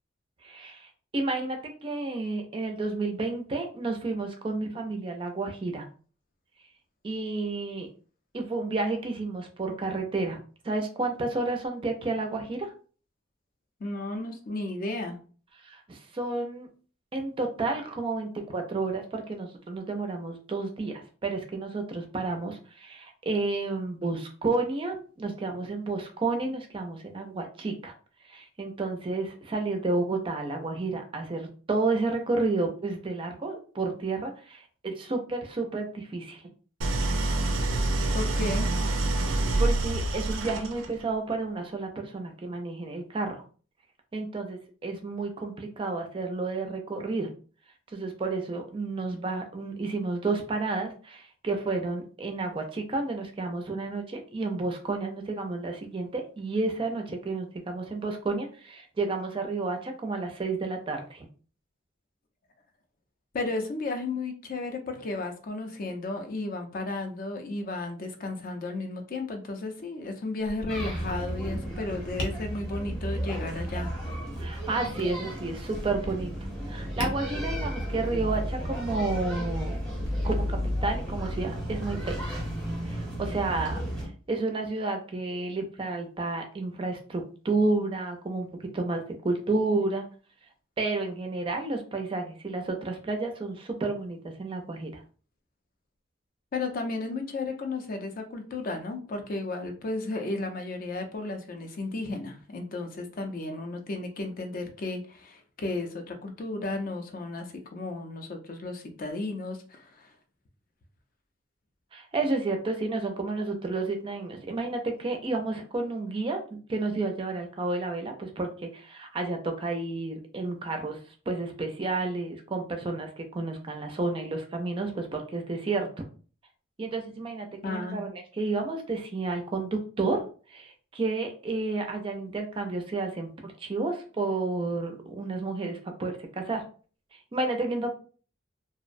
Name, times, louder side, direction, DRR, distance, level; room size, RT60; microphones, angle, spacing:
voice 1, 0.4-5.9 7.0-7.9 8.3-10.4 10.6-12.7 15.6-16.7 17.1-27.9 28.2-36.4 39.3-43.4 44.1-47.3 47.9-61.3 74.4-76.3 76.7-79.7 80.2-82.5 82.9-83.9 84.3-88.5 88.7-90.0 90.8-95.0 111.9-116.4 116.7-121.0 121.3-125.9 126.8-130.2 130.5-136.6 137.1-137.9, right 3 dB, 25° right, 4 dB, 0.3 m, -31 dB
voice 2, 13.8-15.2 38.1-38.7 63.3-73.9 96.5-110.1 127.6-128.0, left 2 dB, 45° left, 5 dB, 0.4 m, -34 dB
Idling, 36.8-41.0, right 2 dB, 90° right, 0.4 m, -26 dB
Tap, 70.4-80.1, left 1 dB, 70° left, 0.8 m, -43 dB
sound 1, 70.7-84.1, equal, 5° left, 0.7 m, -33 dB
2.5 x 2.0 x 2.5 m, 0.39 s
head